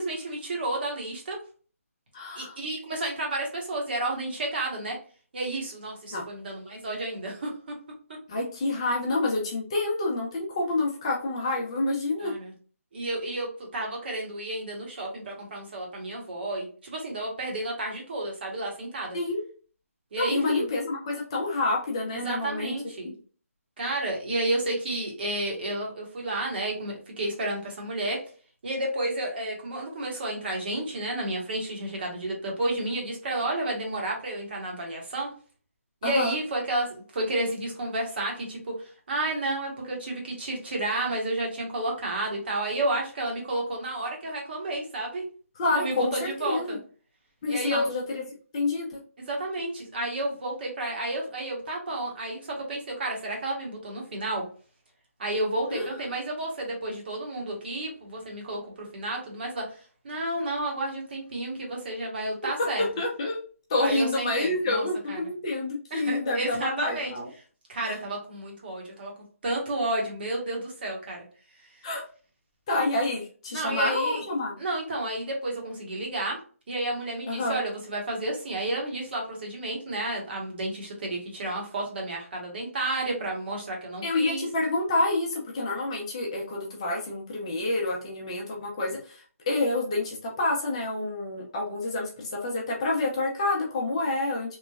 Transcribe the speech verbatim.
simplesmente me tirou da lista e, e começou a entrar várias pessoas, e era a ordem de chegada, né? E é isso, nossa, isso não. Foi me dando mais ódio ainda. Ai, que raiva. Não, mas eu te entendo, não tem como não ficar com raiva, imagina. Cara. E eu, e eu tava querendo ir ainda no shopping pra comprar um celular pra minha avó. E, tipo assim, tava perdendo a tarde toda, sabe? Lá sentada. Sim. E não, aí, uma limpeza é uma coisa tão rápida, né? Exatamente. Cara, e aí eu sei que é, eu, eu fui lá, né? E fiquei esperando pra essa mulher. E aí depois, eu, é, quando começou a entrar gente, né? Na minha frente, que tinha chegado de, depois de mim, eu disse pra ela, olha, vai demorar pra eu entrar na avaliação. E uhum. aí foi que ela foi querer se desconversar, que tipo, ai, ah, não, é porque eu tive que te tirar, mas eu já tinha colocado e tal. Aí eu acho que ela me colocou na hora que eu reclamei, sabe? Claro, me botou de volta. Porque senão eu já teria sido entendida. Exatamente. Aí eu voltei pra... Aí eu, aí eu, tá bom. Aí só que eu pensei, cara, será que ela me botou no final? Aí eu voltei e perguntei, mas eu vou ser depois de todo mundo aqui, você me colocou pro final e tudo mais. Ela, não, não, aguarde um tempinho que você já vai... Eu, tá certo. Tô aí rindo, mas eu nossa, cara. Não entendo que exatamente. Cara, eu tava com muito ódio, eu tava com tanto ódio, meu Deus do céu, cara. Tá, e aí? Te não, chamaram ou não chamaram? Não, então, aí depois eu consegui ligar, e aí a mulher me disse, uhum. olha, você vai fazer assim. Aí ela me disse lá o procedimento, né, a dentista teria que tirar uma foto da minha arcada dentária pra mostrar que eu não eu fiz. Eu ia te perguntar isso, porque normalmente, é, quando tu vai, assim, um primeiro atendimento, alguma coisa... E o dentista passa, né, um, alguns exames que precisa fazer até pra ver a tua arcada, como é, antes.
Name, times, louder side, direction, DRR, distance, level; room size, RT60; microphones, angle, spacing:
voice 1, 0.0-1.4 2.3-5.0 5.3-7.8 8.1-8.2 12.2-12.5 12.9-19.2 20.1-20.6 22.1-23.1 23.8-28.2 28.6-35.3 36.0-45.2 45.7-46.8 47.5-47.9 49.3-54.5 55.2-59.8 60.0-62.8 63.8-65.3 65.9-67.1 67.7-69.1 69.4-71.2 73.5-74.2 74.6-76.4 76.7-84.5, right 2 dB, 40° right, 0 dB, 1.0 m, -31 dB
voice 2, 2.1-2.6 6.1-6.2 8.3-12.3 19.1-19.4 20.2-22.7 36.0-36.3 45.6-46.8 47.4-48.2 48.5-49.0 55.7-55.9 62.6-62.7 63.0-63.4 63.7-67.3 67.8-67.9 71.8-72.0 72.7-74.6 77.3-77.6 84.0-94.6, left 2 dB, 20° left, -2 dB, 0.5 m, -28 dB
3.0 x 2.1 x 2.3 m, 0.39 s
hypercardioid pair, 165°, 8 cm